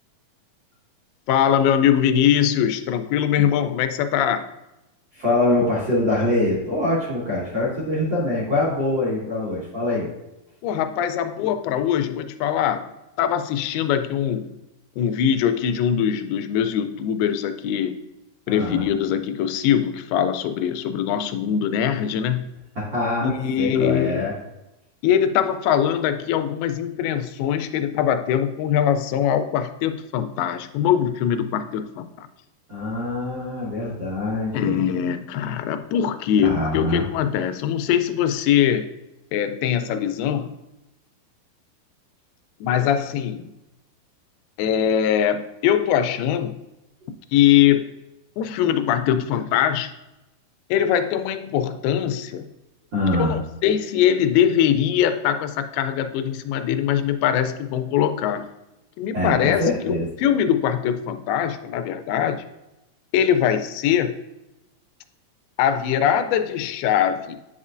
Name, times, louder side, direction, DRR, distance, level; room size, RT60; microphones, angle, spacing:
voice 1, 1.3-4.5 10.6-12.9 13.2-14.6 15.0-17.9 18.5-22.5 23.2-24.3 25.0-32.3 34.5-38.9 39.3-40.5 42.6-43.4 44.6-46.5 47.3-47.9 48.4-49.9 50.7-52.4 53.2-58.5 59.0-62.5 63.1-64.2 65.6-67.5, left 9 dB, 85° left, 9 dB, 2.5 m, -22 dB
voice 2, 5.1-10.1 18.5-18.8 22.7-23.3 23.6-24.3 32.7-34.9 36.4-37.0 52.9-53.4 59.1-60.1, left 1 dB, 45° right, -6 dB, 1.6 m, -24 dB
9.6 x 5.3 x 2.5 m, 0.95 s
omnidirectional pair, 4.4 m